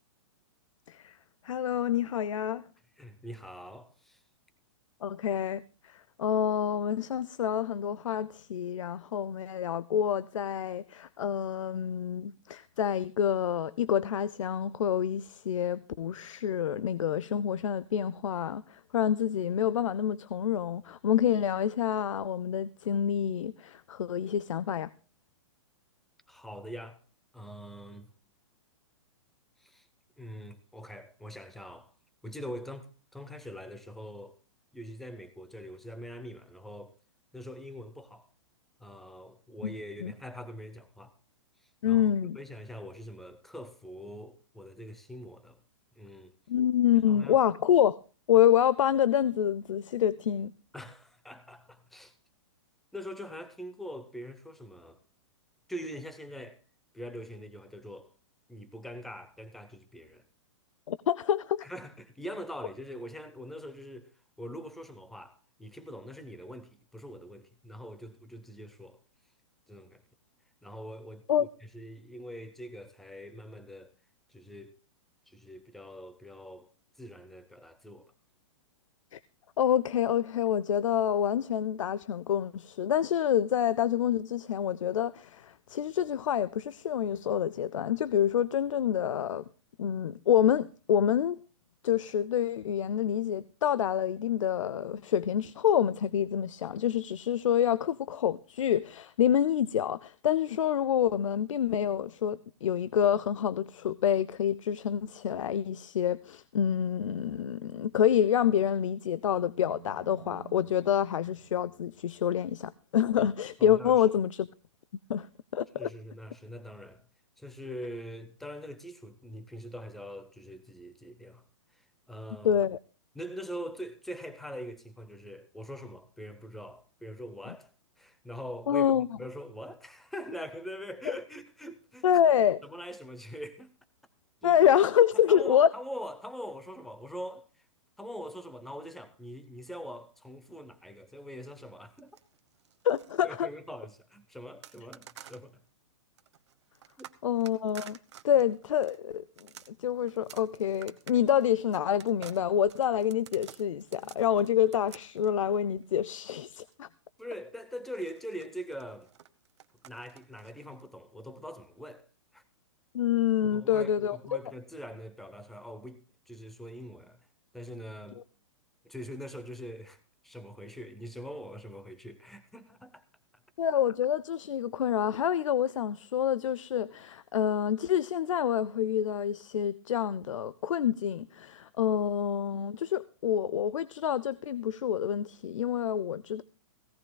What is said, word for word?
Hello，你好呀。你好。OK，嗯，我们上次聊了很多话题，然后我们也聊过在，嗯，在一个异国他乡会有一些不适，那个生活上的变化，会让自己没有办法那么从容。我们可以聊一下我们的经历和一些想法呀。好的呀。嗯嗯，OK，我想一下哦。我记得我刚刚开始来的时候，尤其在美国这里，我是在迈阿密嘛，然后那时候英文不好，呃，我也有点害怕跟别人讲话。然后就嗯分享一下我是怎么克服我的这个心魔的。嗯，那时候好嗯，像 哇，酷！我我要搬个凳子仔细的听。那时候就好像听过别人说什么，就有点像现在比较流行的那句话，叫做"你不尴尬，尴尬就是别人"。一样的道理，就是我现在我那时候就是我如果说什么话你听不懂，那是你的问题，不是我的问题。然后我就我就直接说这种感觉。然后我我我也是因为这个才慢慢的就是就是比较比较自然的表达自我吧。OK OK，我觉得完全达成共识。但是在达成共识之前，我觉得其实这句话也不是适用于所有的阶段。就比如说，真正的，嗯，我们我们就是对于语言的理解到达了一定的水平之后，我们才可以这么想。就是只是说要克服口句，临门一脚。但是说，如果我们并没有说有一个很好的储备，可以支撑起来一些。嗯，可以让别人理解到的表达的话，我觉得还是需要自己去修炼一下。别哦，问那是我怎么知道。是是是，那是那当然，就是当然这个基础你平时都还是要就是自己自己练好。呃，对，那那时候最最害怕的一个情况就是我说什么别人不知道，别人说 what，然后我也不别人嗯，说 what，两个在那边什对么来什么去。对，然后就他问我，他是我，问我，他问我我说什么，我说他问我说什么，然后我就想你你是要我重复哪一个，所以我也说什么，就很好笑，什么什么什么。嗯，对他就会说 OK，你到底是哪里不明白？我再来给你解释一下，让我这个大师来为你解释一下。不是，但但就连就连这个哪地哪个地方不懂，我都不知道怎么问。我可嗯，不会，对对对，我可不会比较自然的表达出来？哦，我就是说英文，但是呢，就是那时候就是什么回去，你什么我什么回去。对，我觉得这是一个困扰。还有一个我想说的就是，嗯、即使现在我也会遇到一些这样的困境，嗯、就是我我会知道这并不是我的问题，因为我知道。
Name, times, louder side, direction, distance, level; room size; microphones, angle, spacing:
voice 1, 1.4-2.6 5.0-24.9 39.6-39.7 40.0-40.1 41.8-42.4 46.5-48.0 48.3-50.5 60.9-61.7 71.3-71.5 79.1-79.2 79.6-89.4 89.8-91.4 91.8-114.5 115.1-115.3 115.5-115.9 122.4-122.8 127.5-127.6 128.7-129.1 131.1-131.2 132.0-132.6 134.4-135.7 142.8-143.5 147.2-148.0 148.2-156.9 162.9-164.2 168.2-168.3 173.6-186.4, left 9 dB, 80° left, 0.5 m, -27 dB
voice 2, 3.0-4.2 26.3-27.0 27.3-28.1 29.6-29.9 30.2-31.9 32.2-34.4 34.7-36.9 37.3-38.3 38.8-41.1 41.8-45.6 46.0-46.3 47.1-47.4 50.7-52.2 52.9-55.0 55.7-56.6 56.9-58.1 58.5-60.2 61.6-64.1 64.4-69.0 69.7-70.0 70.6-71.5 71.7-73.9 74.3-74.7 75.3-76.7 77.0-78.1 113.6-113.9 115.8-117.0 117.4-121.4 122.1-122.6 123.1-127.7 128.0-132.1 132.6-133.7 134.4-134.6 135.1-137.5 138.0-142.1 143.2-145.6 147.0-147.1 157.2-159.1 159.8-162.1 162.3-162.4 163.5-167.2 167.5-168.2 168.8-173.0, equal, ahead, 0.7 m, -43 dB
sound 1, 109.3-112.3, right 11 dB, 35° right, 1.2 m, -53 dB
sound 2, 142.0-143.3 144.6-145.5 146.2-156.7 157.8-160.8, right 10 dB, 60° right, 1.0 m, -52 dB
18.0 x 16.5 x 2.2 m
hypercardioid pair, 170°, 16 cm